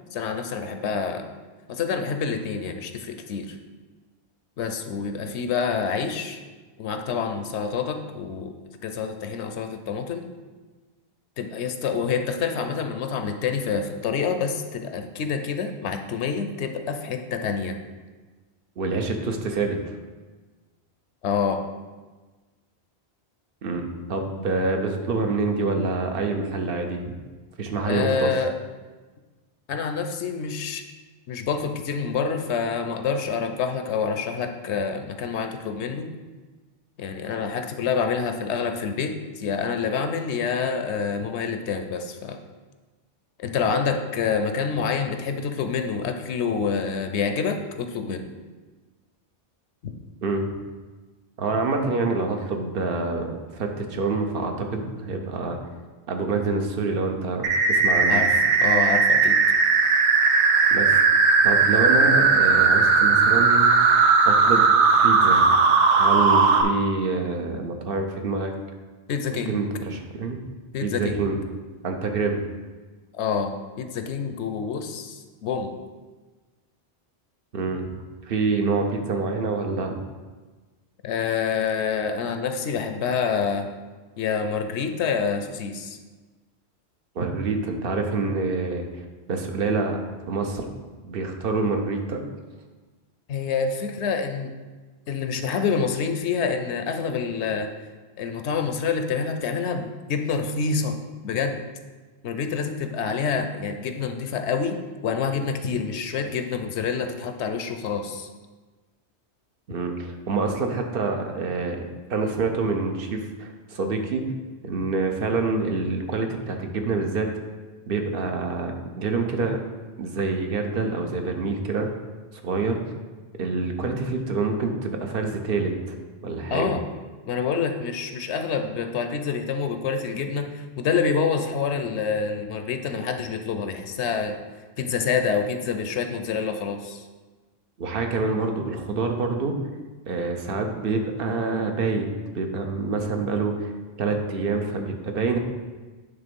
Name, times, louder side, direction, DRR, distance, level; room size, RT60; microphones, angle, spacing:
voice 1, 0.1-1.3 1.7-3.6 4.6-6.4 6.8-8.5 8.8-10.2 11.4-17.8 21.2-21.7 27.9-28.5 29.7-30.8 31.3-36.1 37.0-42.4 43.4-48.3 58.1-58.3 58.6-59.4 69.1-69.6 70.7-71.2 73.1-75.7 81.0-83.7 84.2-86.0 93.3-94.5 95.1-97.7 98.2-101.6 102.2-104.8 105.0-108.3 126.5-126.8 127.3-134.4 134.8-137.0, left 6 dB, 80° left, 7 dB, 0.9 m, -27 dB
voice 2, 18.8-20.0 23.6-27.1 27.6-28.3 50.2-50.5 51.4-55.6 56.1-58.2 60.7-61.0 61.4-63.7 64.2-64.7 65.0-65.5 66.0-68.5 69.5-70.4 70.8-71.4 71.8-72.4 77.5-77.9 78.3-80.0 87.1-88.9 89.3-90.0 90.3-90.6 91.0-92.2 109.7-114.2 114.6-117.3 117.9-119.6 120.0-121.9 122.3-122.8 123.4-126.0 126.2-126.7 137.8-139.5 140.1-142.1 142.3-143.7 144.0-145.4, right 3 dB, 60° right, 4 dB, 1.0 m, -26 dB
sound 1, 57.4-66.6, right 4 dB, 90° right, 1.0 m, -18 dB
9.2 x 3.4 x 5.3 m, 1.3 s
omnidirectional pair, 1.1 m